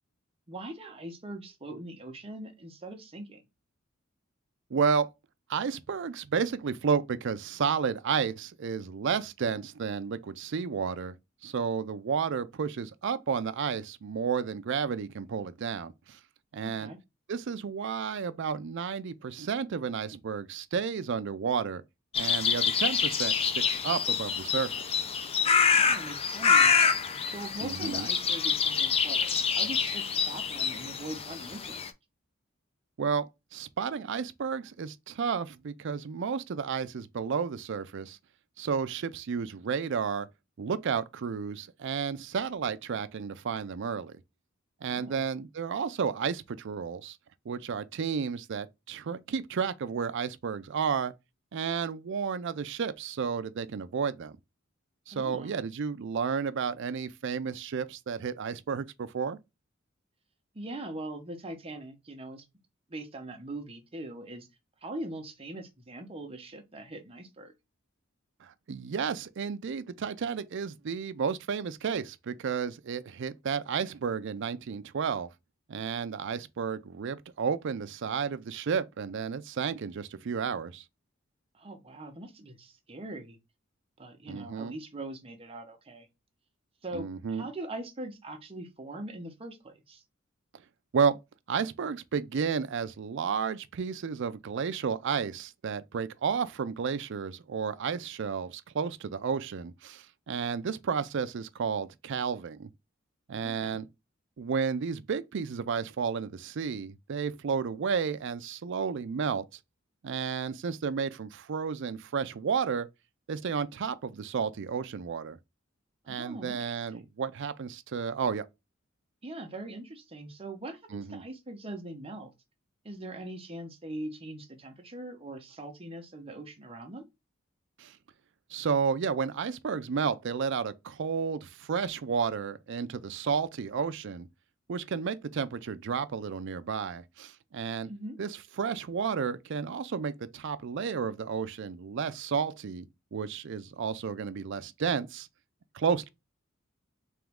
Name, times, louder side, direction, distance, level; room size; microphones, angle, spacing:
voice 1, 0.5-3.4 16.6-17.0 25.6-26.8 27.3-31.8 44.9-45.3 55.1-55.6 60.5-62.4 62.9-64.5 64.8-67.5 81.5-83.4 84.0-86.1 86.8-90.0 103.4-103.8 116.1-117.1 119.2-122.3 122.8-127.0 137.8-138.2, right 1 dB, 30° right, 0.9 m, -42 dB
voice 2, 4.7-5.1 5.5-11.2 11.4-16.2 16.5-16.9 17.3-21.8 22.2-25.0 27.6-28.1 33.0-38.2 38.6-40.3 40.6-44.2 44.8-47.2 47.5-51.1 51.5-54.4 55.1-59.4 68.4-75.3 75.7-80.8 84.3-84.7 86.9-87.5 90.9-91.2 91.5-102.7 103.3-103.9 104.4-109.4 110.0-112.9 113.3-115.4 116.1-118.5 120.9-121.2 127.8-128.0 128.5-134.3 134.7-137.9 138.2-138.3 138.6-142.8 143.1-145.3 145.7-146.1, right 6 dB, 65° right, 0.4 m, -32 dB
Dawn Chorus Scotland, 22.1-31.9, left 6 dB, 30° left, 0.4 m, -26 dB
3.6 x 3.0 x 3.5 m
head